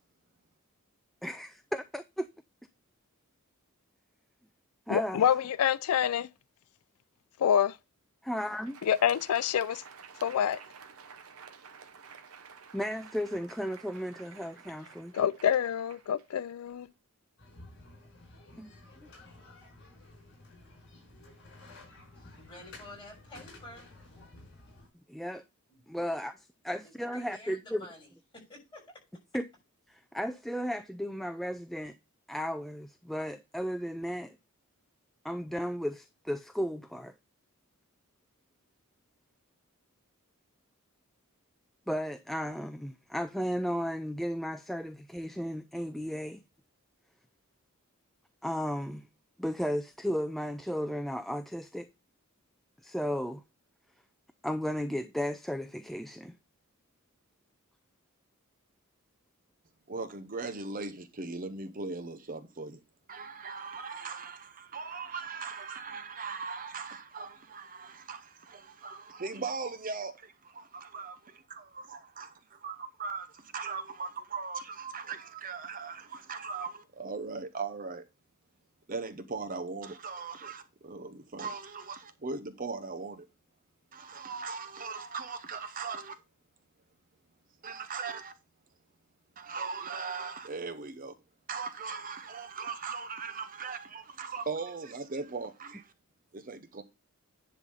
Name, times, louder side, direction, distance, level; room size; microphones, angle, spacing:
voice 1, 1.2-2.3 4.9-5.2 8.2-8.8 12.7-15.1 18.6-18.7 25.1-25.4 25.9-26.3 26.6-27.9 29.3-29.4 29.9-31.9 32.3-34.4 35.2-37.1 41.9-46.4 48.4-49.1 49.4-51.9 52.8-53.4 54.4-56.3, equal, ahead, 0.4 m, -34 dB
voice 2, 4.9-6.3 7.4-7.8 8.8-9.8 10.2-10.6 15.1-16.9, left 9 dB, 85° left, 0.4 m, -27 dB
Crowd, 8.4-16.9, right 6 dB, 80° right, 0.9 m, -52 dB
sound 1, 17.4-24.9, left 2 dB, 50° left, 5.3 m, -53 dB
voice 3, 22.2-23.9 25.7-26.2 26.7-28.8, left 1 dB, 20° left, 6.0 m, -50 dB
voice 4, 59.9-62.8 63.1-71.1 71.9-72.3 72.6-78.0 78.9-83.2 83.9-86.2 87.6-88.3 89.4-91.1 91.5-95.9 96.3-96.8, right 4 dB, 40° right, 0.7 m, -39 dB
10.5 x 4.0 x 5.4 m
head